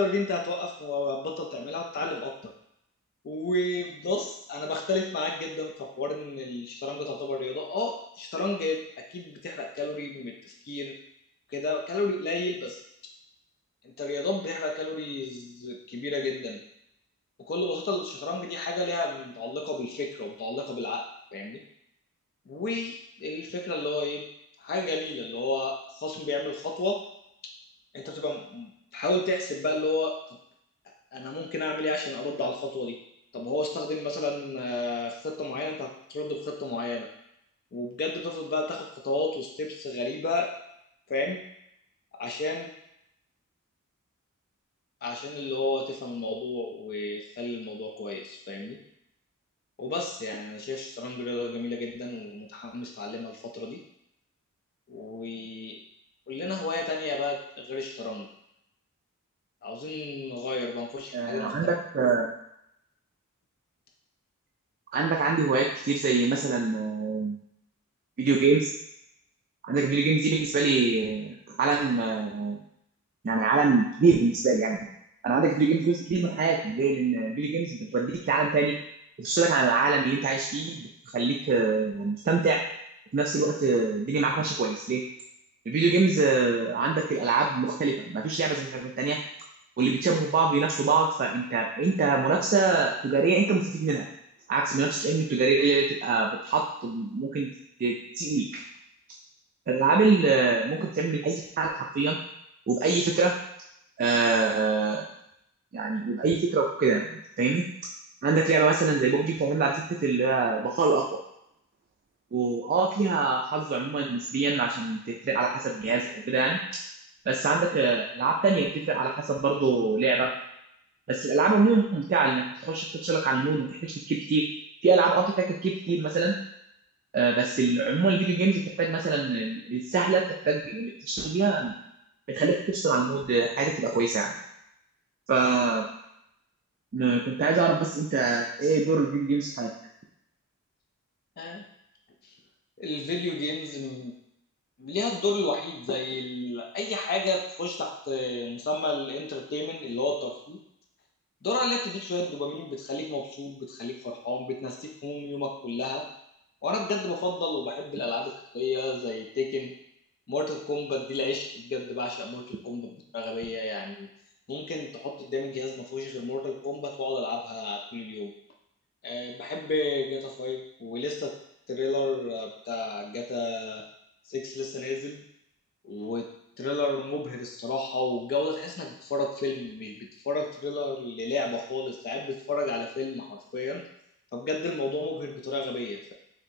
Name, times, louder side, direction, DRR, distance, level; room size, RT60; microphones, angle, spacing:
voice 1, 0.0-2.5 3.2-8.8 9.1-11.0 11.5-12.8 13.8-16.6 17.5-21.0 21.3-21.6 22.5-24.3 24.6-27.0 27.9-30.2 31.1-33.0 33.3-37.1 37.7-40.5 41.1-41.4 42.2-42.7 45.0-48.8 49.8-53.8 54.9-55.8 56.3-58.3 59.6-61.5 141.4-141.6 142.8-144.2 144.8-150.6 151.4-156.0 156.6-159.7 160.3-164.1 164.5-168.3 169.0-171.4 171.7-173.8 174.3-175.2 175.8-176.3 176.6-183.8 184.3-186.1, left 2 dB, 45° left, 2 dB, 0.4 m, -31 dB
voice 2, 61.1-62.3 64.9-67.4 68.2-68.7 69.6-72.6 73.2-74.9 75.2-78.7 79.2-82.6 83.1-85.0 85.7-89.2 89.8-94.1 94.5-97.5 97.8-98.6 99.7-102.2 102.7-103.3 104.0-105.1 105.7-107.6 108.2-111.0 112.3-116.8 117.3-120.3 121.1-124.5 124.8-126.3 127.1-131.7 132.3-134.3 135.3-135.9 136.9-139.7, right 4 dB, 40° right, 0 dB, 0.3 m, -25 dB
4.2 x 2.8 x 2.6 m, 0.76 s
head